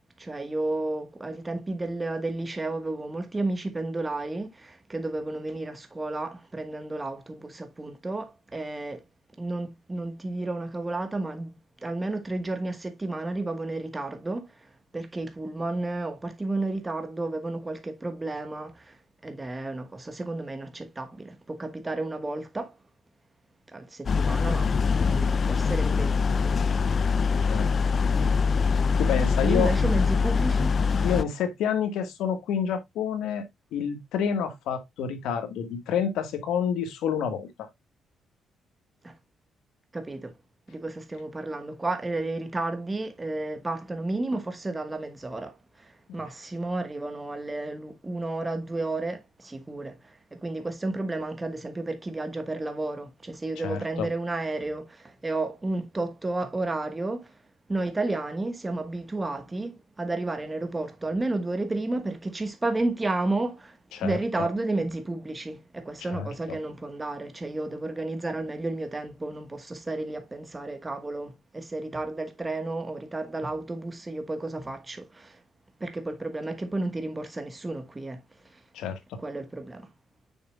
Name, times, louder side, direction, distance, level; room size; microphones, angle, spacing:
voice 1, 0.2-9.0 9.4-11.5 11.8-22.8 23.7-27.0 29.4-30.7 39.0-39.2 39.9-40.3 40.7-57.4 57.7-75.4 75.8-78.6 79.2-79.9, right 2 dB, 20° right, 1.2 m, -32 dB
sound 1, 24.1-31.2, left 5 dB, 45° left, 0.3 m, -23 dB
voice 2, 28.7-29.7 31.0-33.4 33.7-37.7 46.1-46.2 53.6-54.1 63.9-64.2 66.1-66.3 78.7-79.2, left 7 dB, 85° left, 1.4 m, -28 dB
7.1 x 6.2 x 2.3 m
cardioid pair, 90°, 0 cm